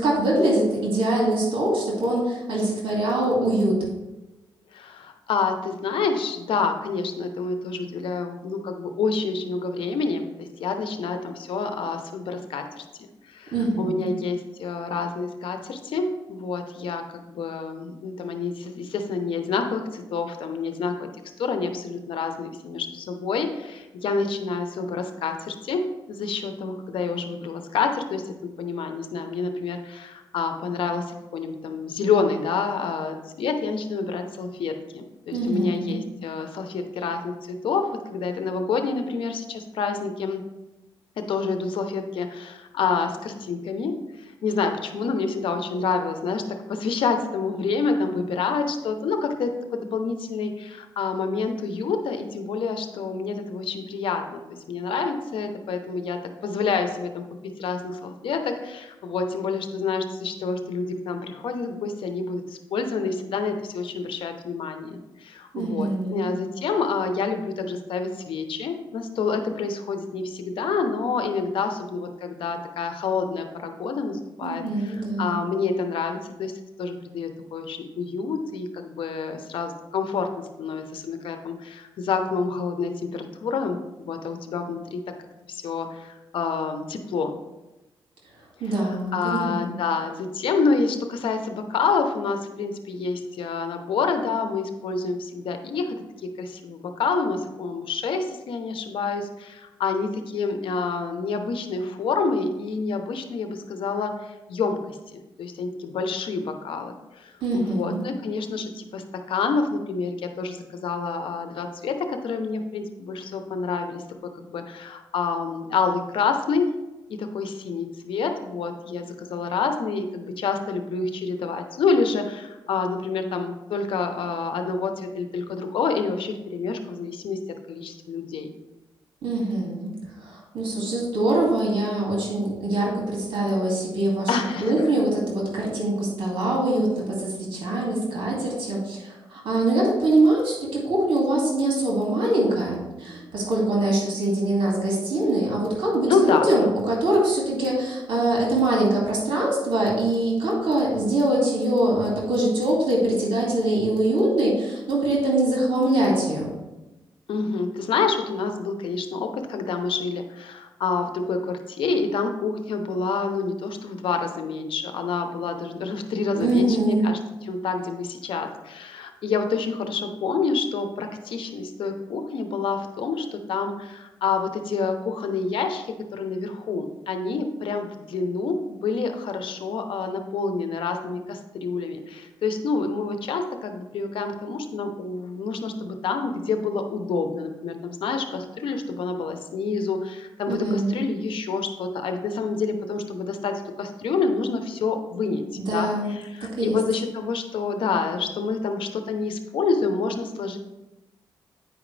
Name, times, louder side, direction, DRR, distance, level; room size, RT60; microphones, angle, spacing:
voice 1, 0.0-3.9 13.5-14.1 35.3-36.0 65.5-66.2 74.4-75.4 88.6-89.7 107.4-108.0 129.2-129.9 130.2-134.3 134.6-156.5 166.4-167.1 190.5-191.0 195.6-196.1 196.5-196.8, right 1 dB, 80° right, -2 dB, 2.3 m, -23 dB
voice 2, 4.7-12.9 13.3-21.1 21.4-40.4 41.2-76.5 76.8-85.0 85.5-87.4 88.6-104.8 105.4-116.7 117.1-127.4 127.7-128.5 134.3-134.7 146.1-146.7 147.5-147.7 157.3-167.2 167.5-200.6, left 4 dB, 80° left, 7 dB, 0.8 m, -28 dB
9.3 x 5.0 x 3.3 m, 1.0 s
cardioid pair, 85°, 9 cm